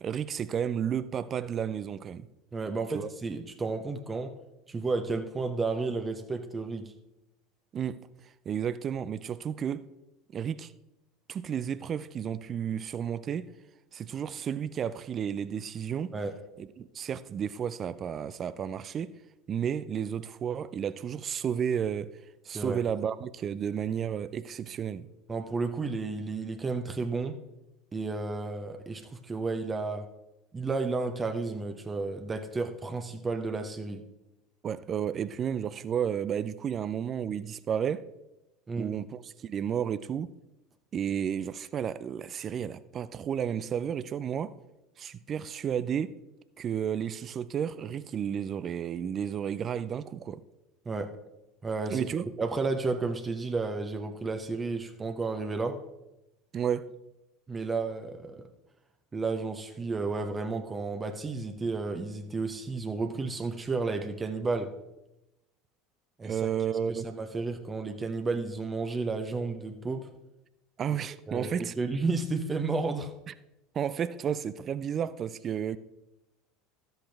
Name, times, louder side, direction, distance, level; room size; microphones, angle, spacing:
voice 1, 0.0-2.3 2.9-3.1 7.7-8.0 8.5-9.9 10.3-10.7 11.3-13.5 13.9-16.1 16.6-19.1 19.5-22.1 22.5-25.1 34.6-38.0 38.8-40.3 40.9-44.5 45.0-46.2 46.6-50.4 51.9-52.3 56.5-56.9 66.2-67.1 70.8-71.7 73.7-75.8, right 8 dB, 35° right, 0.5 m, -32 dB
voice 2, 2.5-4.3 4.7-6.9 16.1-16.3 22.5-22.8 25.3-27.4 27.9-30.1 30.5-34.1 38.7-38.9 50.9-51.1 51.6-52.1 52.4-55.8 57.5-58.5 59.1-64.7 66.2-66.4 66.9-70.1 71.3-73.1, right 3 dB, 20° right, 0.9 m, -32 dB
13.0 x 8.0 x 3.4 m
hypercardioid pair, 75°, 0 cm